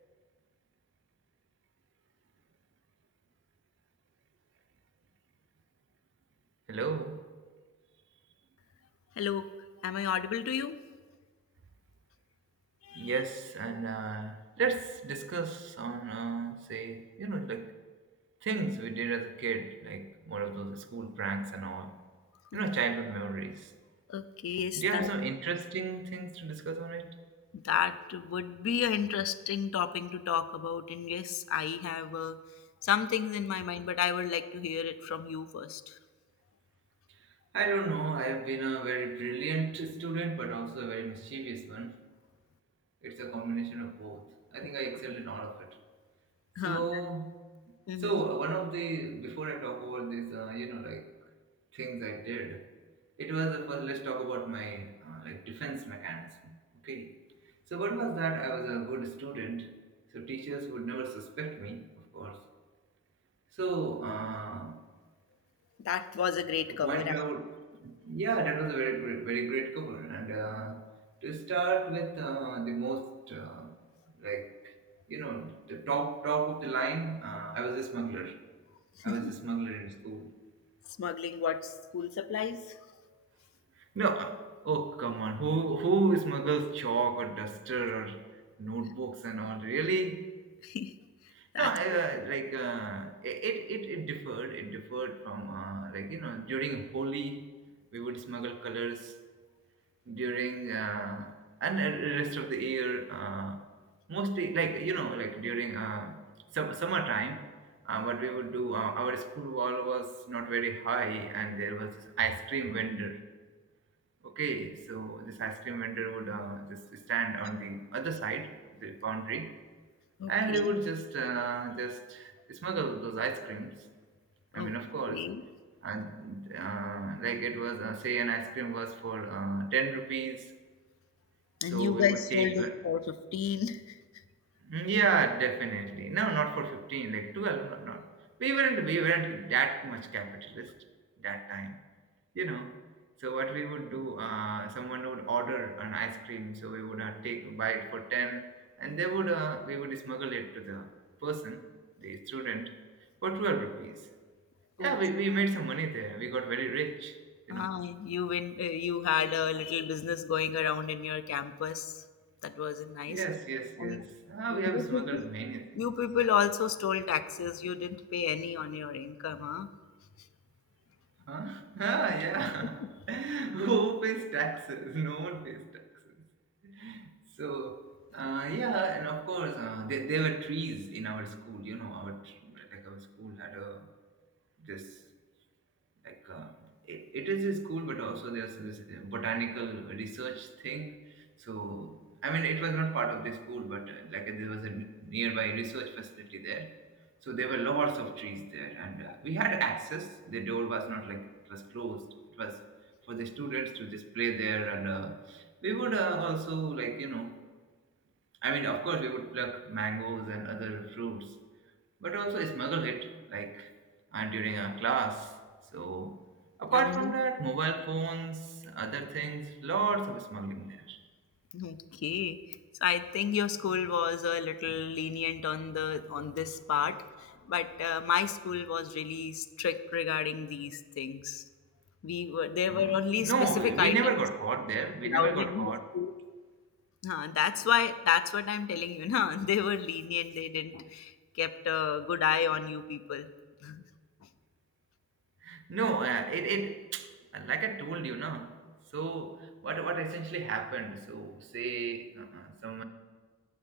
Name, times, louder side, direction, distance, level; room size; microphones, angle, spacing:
voice 1, 6.7-7.2 12.9-17.7 18.4-21.9 22.5-23.7 24.8-27.1 37.5-42.0 43.0-44.2 44.5-45.7 46.6-47.3 48.0-51.1 51.7-52.6 53.2-56.5 56.8-57.1 57.7-59.8 60.1-62.4 63.6-64.8 66.8-67.5 67.8-70.9 71.2-73.8 74.2-74.5 75.1-78.4 79.0-80.3 83.9-88.2 88.6-90.2 91.4-97.4 97.9-99.1 100.1-101.3 101.6-103.6 104.1-106.2 106.5-107.4 107.8-113.2 114.2-118.5 118.8-119.5 120.3-123.8 124.5-125.3 125.8-130.4 131.7-132.7 134.6-138.1 138.4-140.7 141.2-141.8 142.3-142.7 143.2-148.4 148.8-150.9 151.2-151.6 152.0-152.7 153.2-154.0 154.8-157.2 157.5-157.7 163.1-165.9 171.3-172.8 173.1-175.8 176.6-177.1 177.4-177.8 178.1-183.9 184.6-184.9 186.0-191.0 191.4-196.7 197.2-202.0 202.4-202.6 203.1-207.4 208.4-211.3 212.0-213.7 214.1-215.3 215.7-216.1 216.6-221.0 232.7-235.9 245.4-247.1 247.3-248.6 248.9-249.4 249.6-252.8, right 5 dB, 55° right, 0.4 m, -33 dB
voice 2, 9.2-9.5 9.8-10.8 12.8-13.3 13.7-13.8 24.1-25.1 27.6-32.4 32.8-36.0 46.6-47.0 47.9-48.2 65.8-67.2 79.0-79.3 81.0-82.8 90.6-90.9 91.5-92.0 120.2-120.7 124.5-124.7 125.1-125.4 131.6-134.0 154.8-154.9 157.5-162.0 162.4-163.2 163.8-164.0 164.5-165.3 165.8-169.7 199.1-199.2 216.7-217.1 221.5-222.4 222.8-231.4 232.0-233.3 233.6-234.1 235.0-236.1 237.0-243.3 243.6-243.8, left 8 dB, 80° left, 0.3 m, -31 dB
6.6 x 5.6 x 3.5 m
head